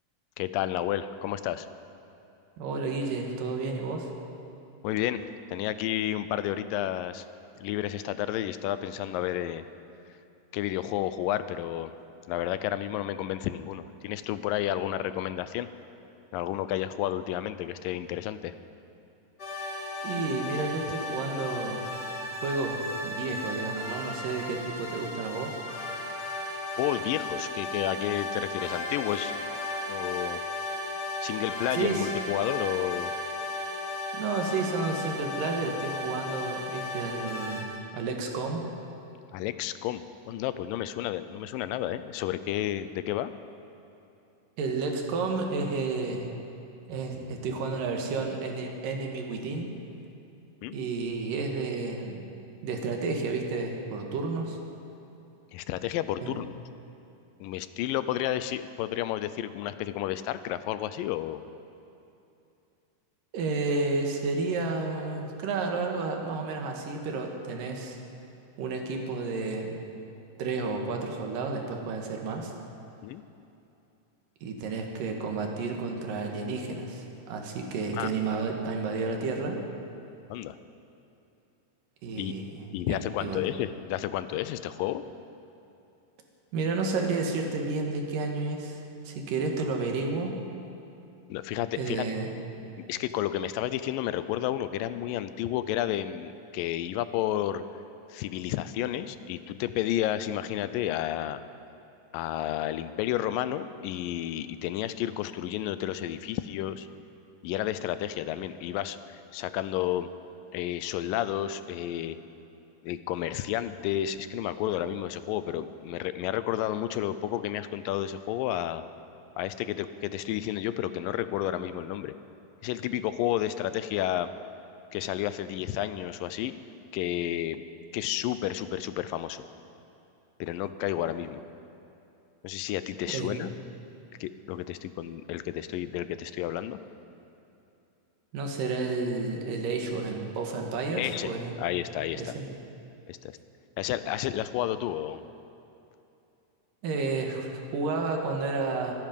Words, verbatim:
¿Qué tal, Nahuel? ¿Cómo estás? Hola Guille, ¿todo bien y vos? Muy bien. Tenía aquí un par de horitas libres esta tarde y estaba pensando a ver eh, qué videojuego jugar, pero la verdad que ahora mismo no me convence ninguno. ¿Tienes tú por ahí alguna recomendación? ¿Alguno que hayas jugado últimamente que esté interesante? Y mira, yo estoy jugando juegos viejos, digamos, ¿no? No sé de qué tipo te gustan a vos. Juegos viejos, ¿qué, qué- a qué te refieres? ¿Antiguos? ¿O single Sí, player, sí. multijugador? O... No, sí, son single player, estoy jugando este, al, al X COM. Alex Com. Oh, no, pues no me suena, de- no me suena nada, ¿eh? ¿Sobre qué, de qué va? El X COM es, eh, es- estoy jugando la versión Ene- Enemy Within ¿Mm? y es de, de estrategia, ¿viste? Por turnos. Estrategia por Eh, turnos. ¿Un estilo podría deci- podríamos decir una especie como de StarCraft o algo así? O... Eh, sería, claro, algo más o menos así, pero tenés un equipo de tres o cuatro soldados, después pueden ser más, ¿Mm? y tenés que combatir contra alienígenas, así que Ah, quieren invadir, a invadir la Tierra, anda. ¿Y, y, y de hace y, y cuánto es? bueno, eh? ¿De hace cuánto es este juego? mira, no sabría decirte bien de qué año es, si querés te lo averiguo. No, fíjate, fíjate, Eh, es que con lo que me estabas diciendo me recuerda a uno que era muy antiguo, que era de que iba por civilizaciones y tú te pedías, imagínate, a, al Imperio Romano y, y tenías que ir construyéndote los edificios y era de estrategia también. Ibas sacando eh, soldados, eh, eh, comerciantes, es que no me acuerdo ahora mismo de ese juego, pero me, re- me ha recordado mucho lo poco que me has contado de ese juego a, a este que te, que te estoy diciendo yo, pero que no recuerdo ahora mismo el nombre. Es el típico juego de estrategia que salió hace diez años o así, que, que es súper, súper, súper famoso, pero no caigo ahora mismo. No sé si a ti te suena el, el que, lo que te estoy con, el que te estoy, del que te estoy hablando. ¿No será el, el Age of Empires o Ese, es ahí está, ahí está. ese? Esta, esta. ¿Has, has- ¿lo has jugado tú? o- Eh, jugaba cuando era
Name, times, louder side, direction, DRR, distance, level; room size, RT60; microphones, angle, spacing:
voice 1, 0.4-1.7 4.8-5.2 5.5-7.3 7.6-9.6 10.5-11.9 12.3-15.7 16.3-18.5 26.8-29.3 29.9-30.4 31.2-33.1 39.3-43.3 50.6-50.8 55.5-56.5 57.4-61.4 73.0-73.2 77.9-78.1 80.3-80.6 82.2-82.3 82.7-85.0 91.3-92.1 92.8-97.6 98.1-101.4 102.1-106.9 107.4-110.1 110.5-112.2 112.8-118.8 119.4-122.1 122.6-124.3 124.9-126.5 126.9-127.6 127.9-129.4 130.4-131.4 132.4-133.5 134.2-136.8 141.0-141.3 141.6-142.3 143.1-143.4 143.8-145.2, left 12 dB, 90° left, 13 dB, 2.3 m, -31 dB
voice 2, 2.6-4.1 20.0-21.9 22.3-25.6 31.7-32.1 34.1-38.6 44.6-46.4 46.9-49.7 50.7-52.3 52.6-54.6 56.2-56.4 63.3-68.0 68.6-69.8 70.4-72.5 74.4-79.6 82.0-83.4 86.5-90.4 91.7-92.3 133.1-133.4 138.3-141.5 142.2-142.5 146.8-148.9, right 3 dB, 80° right, 2 dB, 3.2 m, -31 dB
sound 1, 19.4-37.6, left 2 dB, 35° left, 2.1 m, -35 dB
25.0 x 10.5 x 5.2 m, 2.8 s
omnidirectional pair, 3.9 m